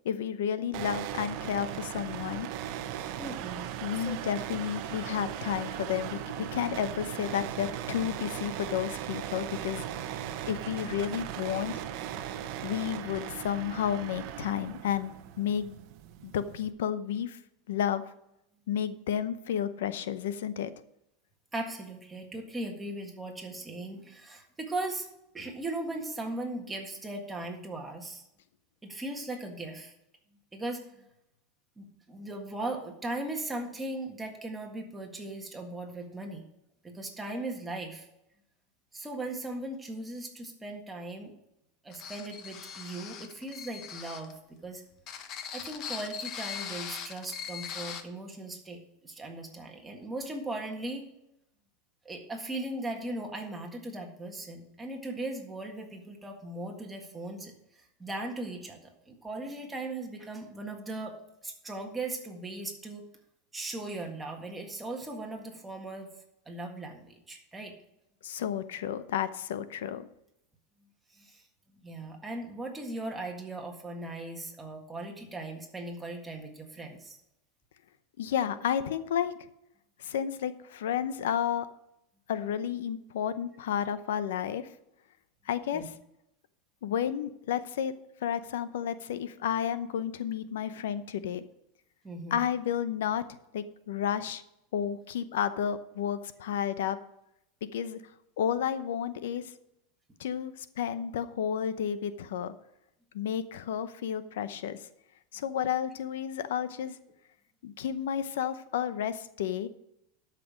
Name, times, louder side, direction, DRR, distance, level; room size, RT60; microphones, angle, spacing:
voice 1, 0.0-2.5 3.8-9.9 10.5-11.7 12.6-15.1 15.4-15.8 16.2-17.4 17.7-18.0 18.7-20.7 68.2-70.1 78.2-79.5 80.0-81.7 82.3-84.7 85.5-85.8 86.8-87.9 88.2-91.4 92.3-93.2 93.5-94.4 94.7-97.0 97.7-98.0 98.4-99.4 100.2-102.5 103.1-104.8 105.3-107.0 107.6-109.7, left 9 dB, 90° left, 13 dB, 0.7 m, -31 dB
sound 1, 0.7-16.7, right 11 dB, 50° right, 0.9 m, -38 dB
voice 2, 3.2-3.7 4.0-4.2 21.5-25.1 25.3-28.2 28.8-29.9 30.5-31.1 31.8-36.4 36.8-38.1 38.9-41.3 41.8-44.4 44.6-44.8 45.5-51.1 52.1-57.5 57.8-61.2 61.4-63.0 63.5-66.1 66.5-67.7 71.1-71.4 71.8-77.2 85.7-85.9 92.0-92.5, right 2 dB, 10° right, 1 dB, 1.7 m, -38 dB
sound 2, 41.9-44.3 45.0-48.0, left 7 dB, 35° left, 1.0 m, -40 dB
12.5 x 6.0 x 5.0 m, 0.83 s
supercardioid pair, 155°, 0 cm